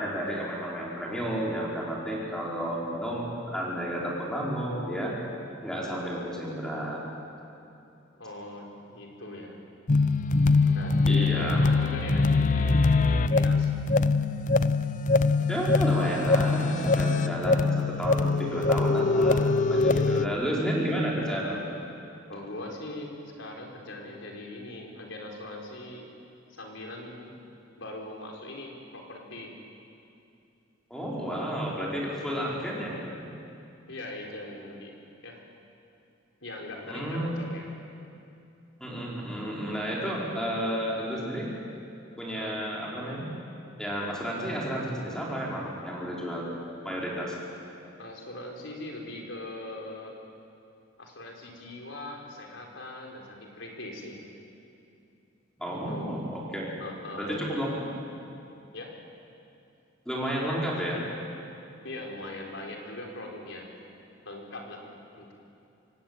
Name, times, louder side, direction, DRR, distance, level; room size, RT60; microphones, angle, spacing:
voice 1, 0.0-5.1 5.6-7.0 11.1-11.6 15.5-21.6 30.9-33.3 36.9-37.3 38.8-41.5 42.2-43.2 43.8-46.5 46.8-47.3 55.6-56.7 57.2-57.9 60.0-61.0, equal, 5° left, -5 dB, 5.1 m, -31 dB
voice 2, 8.1-9.6 10.6-13.7 19.8-20.3 22.3-23.1 23.4-26.1 26.5-27.4 27.8-29.6 32.0-32.6 33.9-34.9 35.2-35.4 36.4-37.7 42.3-42.5 47.2-47.3 48.0-50.2 51.0-54.2 55.9-56.2 56.8-57.4 58.7-58.9 61.8-63.9 64.2-64.8 65.1-65.3, left 1 dB, 80° left, 0 dB, 4.4 m, -41 dB
Death Star Generator Module, 9.9-20.3, left 3 dB, 40° left, 0.5 m, -23 dB
24.5 x 17.5 x 9.1 m, 2.6 s
head